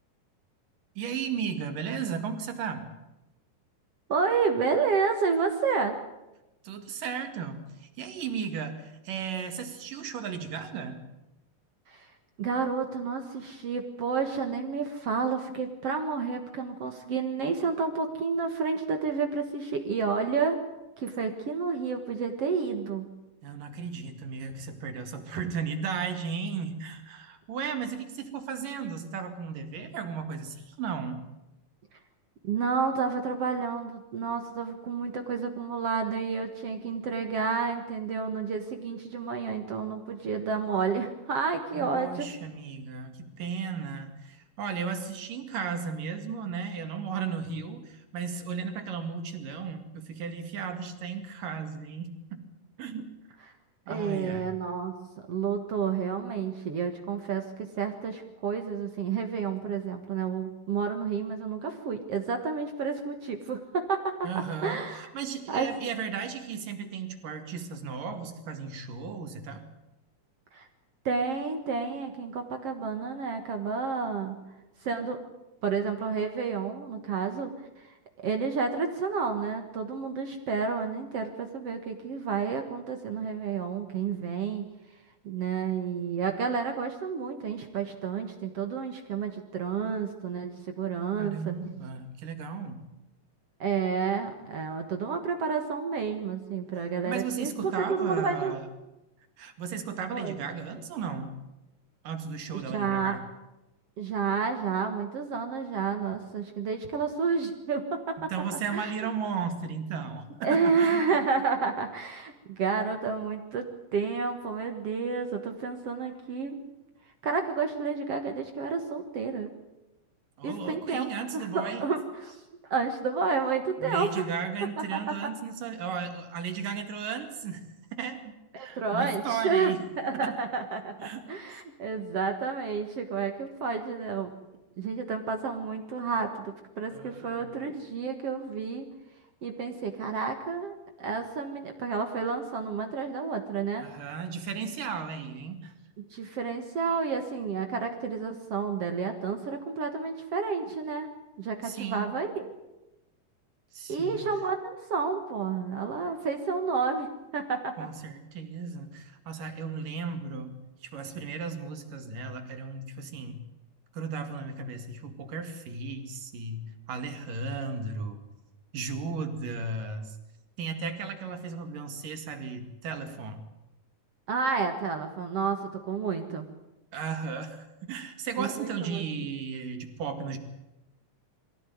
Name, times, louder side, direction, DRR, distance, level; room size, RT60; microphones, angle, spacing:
voice 1, 1.0-2.9 6.6-11.1 23.4-31.3 41.7-52.4 52.8-53.1 53.9-54.5 64.2-69.6 91.2-92.9 97.1-98.7 99.4-101.4 102.0-103.2 108.2-111.2 120.4-121.9 123.8-129.8 130.1-130.4 131.0-131.2 136.9-137.5 143.8-145.7 151.6-152.2 153.7-154.3 157.8-163.5 163.9-168.2 168.7-170.2 170.6-173.4 176.9-180.4, right 6 dB, 75° right, 8 dB, 3.8 m, -35 dB
voice 2, 4.1-6.0 11.9-12.1 12.4-20.6 21.0-23.1 32.4-42.3 53.9-64.2 64.6-65.1 65.5-65.7 70.5-70.7 71.1-74.4 74.8-75.2 75.6-77.9 78.2-84.6 85.2-91.5 93.6-98.5 100.1-100.4 102.7-103.1 104.0-108.3 108.7-108.9 110.4-113.7 113.9-116.6 117.2-119.5 120.4-124.2 124.8-125.0 128.5-131.0 131.3-134.3 134.8-138.8 139.4-143.9 146.0-151.1 151.4-152.5 153.9-157.1 157.3-157.8 174.3-176.5 178.4-179.0, right 5 dB, 55° right, 6 dB, 2.2 m, -30 dB
23.5 x 16.0 x 9.4 m, 0.98 s
omnidirectional pair, 3.8 m